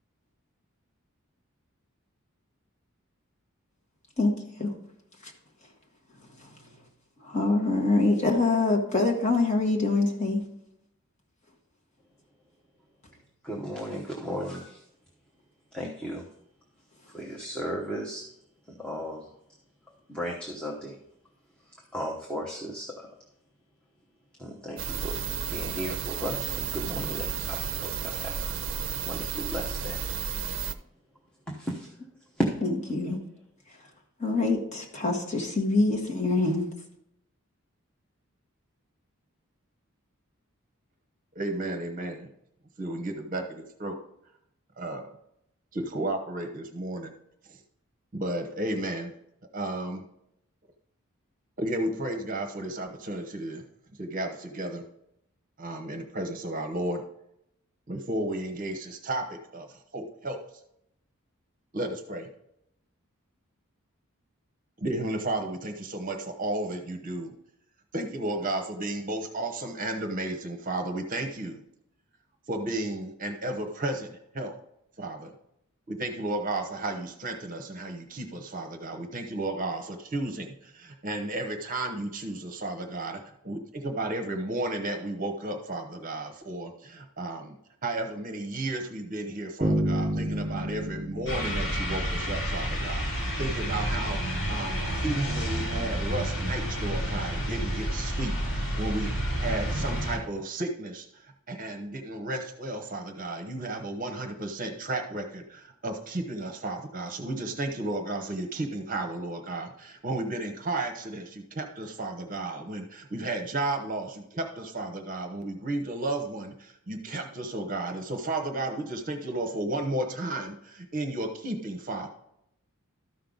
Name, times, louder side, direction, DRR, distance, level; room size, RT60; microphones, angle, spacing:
voice 1, 4.2-4.7 5.2-5.3 6.2-6.7 7.2-10.4 32.6-33.2 33.7-33.9 34.2-36.7, left 2 dB, 35° left, -1 dB, 1.6 m, -25 dB
voice 2, 13.4-14.8 15.7-16.2 17.1-18.2 18.7-19.2 20.1-20.9 21.9-23.1 24.4-25.2 25.5-28.5 29.0-30.0 31.5-31.9 32.4-32.5, equal, 5° left, -3 dB, 1.0 m, -35 dB
sound 1, 24.8-30.7, right 7 dB, 60° right, 0.5 m, -32 dB
voice 3, 41.3-42.3 42.8-44.0 44.8-45.1 45.7-47.1 47.5-47.6 48.1-49.1 49.5-50.0 51.6-53.6 54.0-54.8 55.6-57.0 57.9-60.4 61.7-62.3 64.8-67.3 67.9-71.6 72.5-74.5 75.0-75.3 75.9-87.6 87.8-101.1 101.5-122.1, right 2 dB, 40° right, 5 dB, 1.0 m, -33 dB
sound 2, 89.6-92.6, equal, 20° right, 3.5 m, -30 dB
sound 3, 91.3-100.2, equal, 65° left, 3.0 m, -30 dB
13.0 x 5.7 x 3.9 m, 0.79 s
head